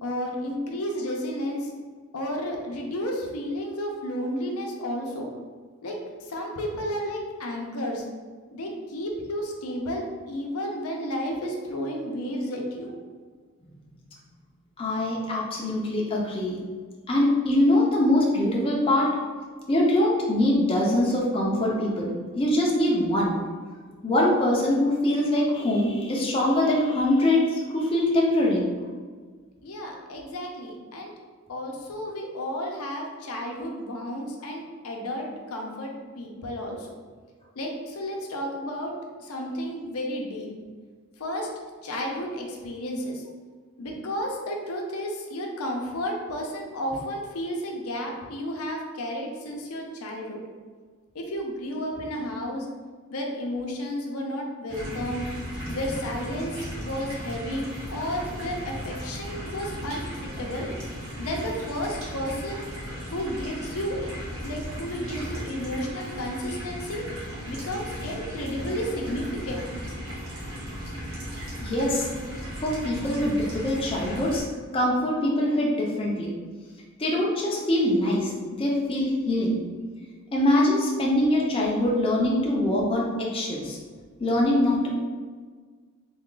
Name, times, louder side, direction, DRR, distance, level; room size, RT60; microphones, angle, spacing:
voice 1, 0.0-1.7 2.1-5.3 5.8-5.9 6.2-8.1 8.5-12.9 29.6-31.1 31.5-36.9 37.6-40.5 41.2-41.5 41.8-43.2 43.8-50.4 51.1-52.7 53.1-55.3 55.7-60.7 61.2-62.6 63.1-64.1 64.4-67.1 67.5-69.7, equal, 85° left, 0 dB, 0.7 m, -32 dB
voice 2, 14.8-16.6 17.1-19.2 19.7-23.3 24.0-28.6 71.6-72.1 72.6-74.4 74.7-76.3 77.0-78.3 78.6-79.6 80.3-83.8 84.2-84.9, left 1 dB, 25° left, -3 dB, 0.5 m, -23 dB
sound 1, 54.7-74.4, equal, 65° right, 1.1 m, -36 dB
3.4 x 2.4 x 3.8 m, 1.5 s
head